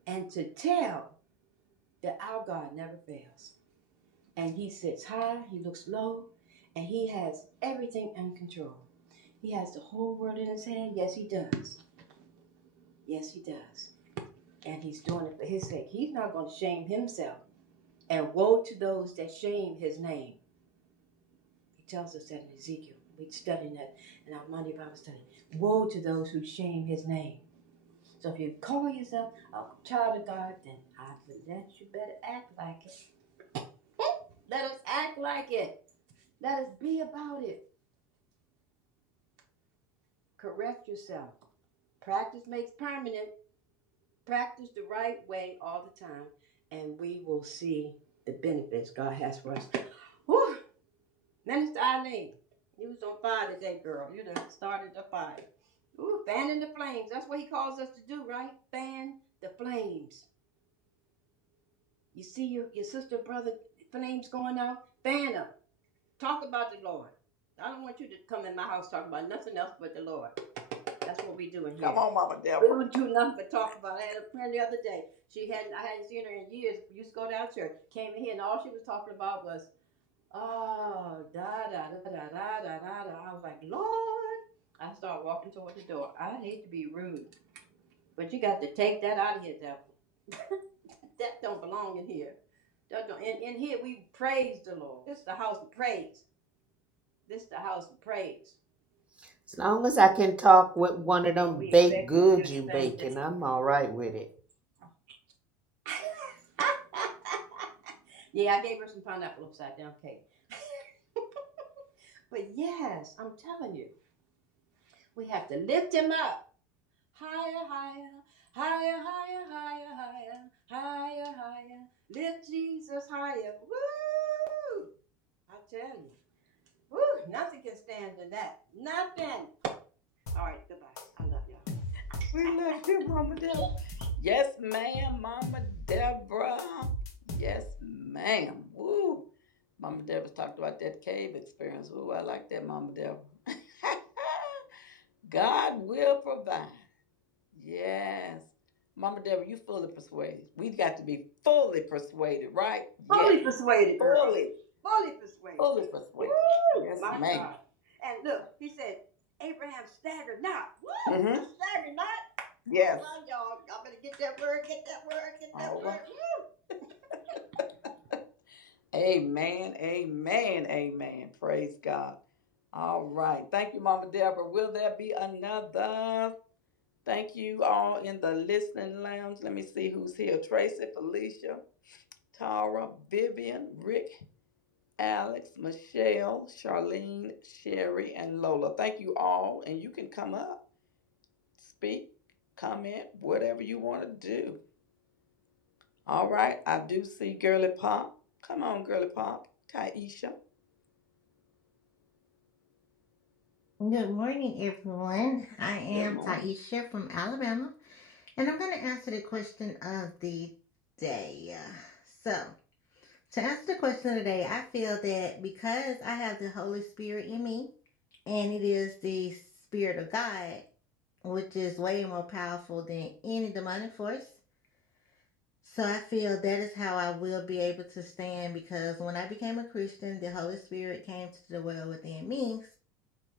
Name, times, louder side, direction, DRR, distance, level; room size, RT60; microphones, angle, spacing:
voice 1, 0.1-1.1 2.0-3.5 4.4-6.2 6.5-8.8 9.1-11.8 13.1-13.9 14.6-17.4 18.1-20.3 21.9-27.4 28.0-33.1 33.5-33.6 34.0-34.2 34.5-35.7 36.4-37.6 40.4-41.3 42.0-43.3 44.3-46.3 46.7-47.9 48.3-50.6 51.5-52.3 52.8-55.4 56.0-59.1 59.4-60.2 62.1-63.6 63.9-64.8 65.0-65.5 66.2-67.1 67.6-70.3 71.0-71.9 72.6-75.0 75.3-79.6 80.3-84.4 84.8-87.2 88.2-89.8 90.3-92.3 92.9-96.1 97.3-98.4 101.4-102.9 104.8-105.2 105.9-110.2 110.5-111.2 112.0-113.9 115.2-116.4 117.2-118.2 118.5-124.9 125.5-126.1 126.9-129.5 130.3-131.6 132.1-132.8 133.5-133.7 134.0-134.1 153.1-154.3 154.8-155.6 156.2-157.6 158.0-158.9 159.4-161.2 161.6-162.5 163.0-166.4 167.3-167.6, right 6 dB, 55° right, 4 dB, 0.5 m, -34 dB
voice 2, 71.8-72.6 132.3-133.6 134.2-136.9 137.3-139.2 139.8-143.2 143.5-145.0 145.2-146.8 147.6-148.4 149.0-153.3 154.0-154.5 155.6-156.3 156.8-157.4 161.1-161.4 162.7-163.0 165.5-166.0 167.1-167.2 167.6-168.2 168.5-172.2 172.7-176.3 177.1-181.6 181.9-182.0 182.3-184.0 185.0-190.6 191.8-192.0 192.6-194.6 196.1-198.1 198.5-199.4 199.7-200.3 205.9-206.5, left 7 dB, 75° left, 9 dB, 0.5 m, -31 dB
voice 3, 99.6-104.2, right 3 dB, 10° right, 5 dB, 0.8 m, -24 dB
sound 1, 130.3-130.5 131.0-132.4 132.8-134.3 134.7-136.1 136.6-137.8, right 2 dB, 60° left, 0.9 m, -34 dB
voice 4, 203.8-210.5 211.0-212.5 213.0-217.7 218.3-220.6 221.2-224.3 225.6-232.7, left 5 dB, 30° left, 4 dB, 0.5 m, -34 dB
4.1 x 2.2 x 4.3 m, 0.39 s
figure-of-eight pair, 70°, 10 cm